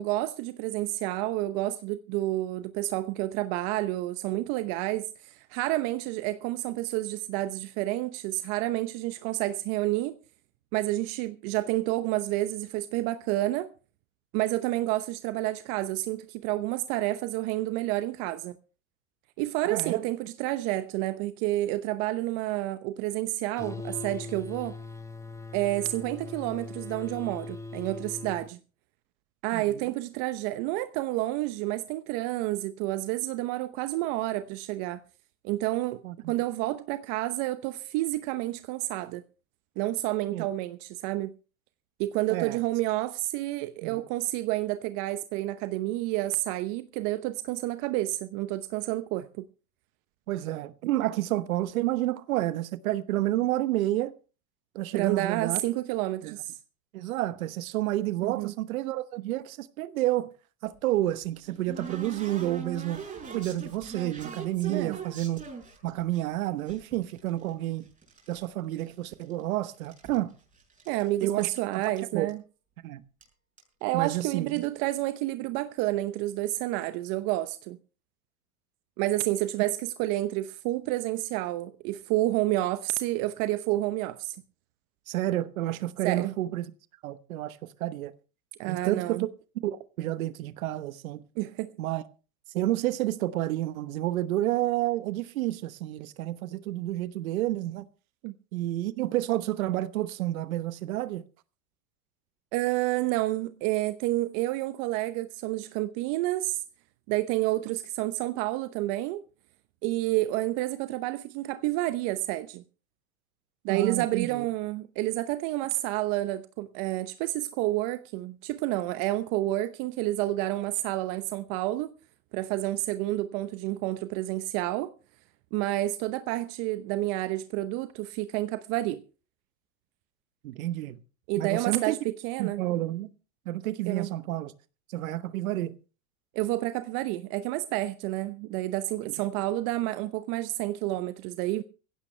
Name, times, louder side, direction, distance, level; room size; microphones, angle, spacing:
voice 1, 0.0-10.1 10.7-13.7 14.3-18.6 19.4-24.8 25.5-28.6 29.4-35.0 35.4-36.0 36.3-39.2 39.8-41.3 42.0-49.4 54.9-56.6 58.2-58.5 64.7-65.0 70.9-72.4 73.8-77.8 79.0-84.4 86.0-86.3 88.6-89.3 91.4-91.7 98.2-98.3 102.5-106.6 107.1-109.2 109.8-112.6 113.6-121.9 122.3-124.9 125.5-129.0 131.3-132.6 133.8-134.1 136.3-141.6, right 16 dB, 55° right, 1.0 m, -29 dB
voice 2, 19.7-20.0 29.5-29.8 36.0-36.3 40.3-40.4 42.3-42.6 43.8-44.0 50.3-54.1 54.7-55.6 56.2-56.3 56.9-60.3 60.6-63.0 63.3-65.4 65.8-67.9 68.3-70.3 71.2-71.5 72.1-72.3 72.8-73.0 73.9-74.5 85.1-86.7 87.0-88.1 88.7-89.3 89.6-91.2 91.8-92.0 92.5-97.8 98.5-101.2 113.7-114.4 130.4-131.0 131.4-132.0 132.4-133.1 133.5-134.5 134.9-135.8, right 15 dB, 80° right, 1.2 m, -30 dB
sound 1, 23.6-28.5, left 3 dB, 5° left, 1.1 m, -40 dB
sound 2, 60.7-66.2 66.7-68.4 68.7-69.5 69.7-71.1 71.4-71.5 71.7-72.0 72.3-72.4 73.2-73.3 73.6-73.8 74.4-74.6, right 5 dB, 20° right, 6.0 m, -42 dB
18.0 x 16.0 x 3.3 m
hypercardioid pair, 110°, 41 cm